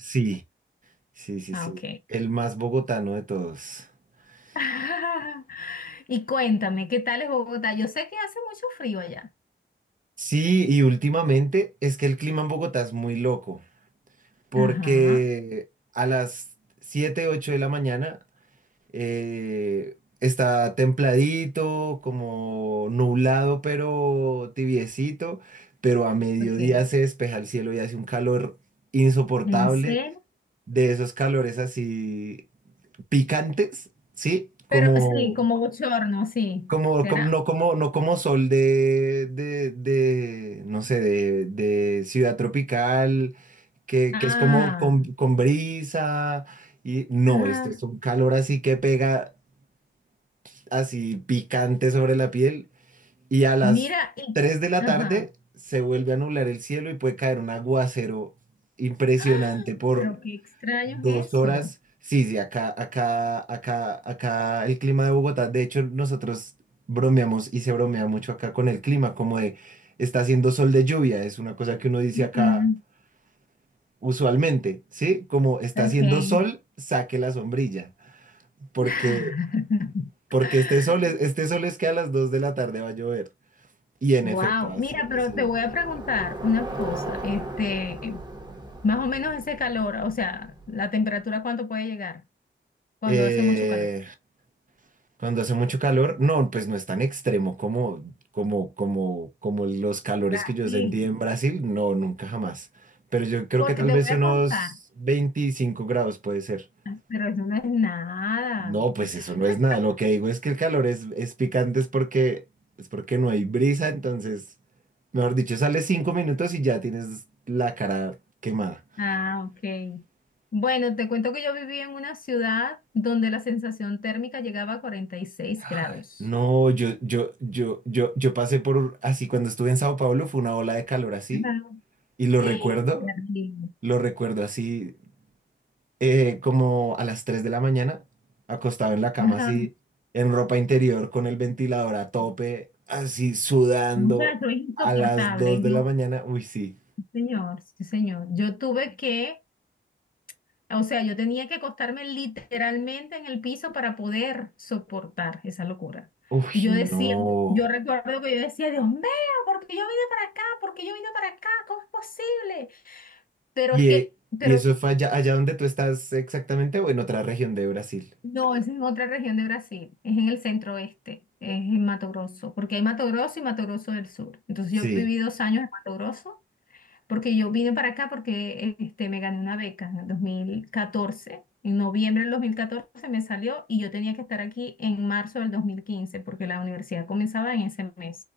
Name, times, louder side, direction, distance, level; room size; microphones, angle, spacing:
voice 1, 0.1-0.4 1.2-1.8 2.1-3.9 10.2-13.6 14.5-15.6 15.9-16.4 16.9-18.2 18.9-19.9 20.2-28.5 28.9-30.0 30.7-32.4 33.1-33.8 34.2-35.3 36.7-43.6 43.9-49.3 50.4-52.6 53.3-53.8 54.4-55.3 55.7-58.3 58.8-60.1 61.0-61.7 62.1-66.5 66.9-72.6 74.0-76.6 76.9-78.2 78.7-79.3 80.3-83.3 84.0-84.8 85.3-85.5 93.1-94.1 95.2-102.7 103.1-104.7 105.0-106.6 108.6-112.4 112.8-114.4 115.1-117.2 117.5-118.2 118.4-118.8 125.6-131.5 132.2-133.1 133.8-134.9 136.0-138.0 138.5-139.7 140.1-144.3 144.8-146.7 156.3-157.6 163.7-164.0 164.4-168.1 174.8-175.1, right 3 dB, 40° right, 0.6 m, -24 dB
voice 2, 1.5-2.0 4.5-9.3 14.6-15.2 26.4-26.8 29.4-30.1 34.7-36.7 37.0-37.3 44.1-45.1 47.3-47.8 53.6-54.4 54.8-55.3 59.2-59.7 60.0-61.7 72.1-72.8 75.8-76.4 78.8-80.1 80.4-81.1 84.2-88.2 88.8-92.2 93.0-93.9 100.3-101.1 103.6-104.7 106.9-108.8 109.5-109.6 119.0-120.0 120.5-126.3 131.3-131.8 132.4-133.7 139.2-139.7 142.2-142.3 144.0-145.8 147.1-149.4 150.7-156.1 156.5-163.2 163.6-164.0 164.3-164.6 168.2-176.4 177.1-188.2, left 4 dB, 45° left, 0.5 m, -27 dB
Bicycle, 84.5-91.0, right 2 dB, 20° right, 0.9 m, -37 dB
3.8 x 2.2 x 2.5 m
wide cardioid pair, 70°, 20 cm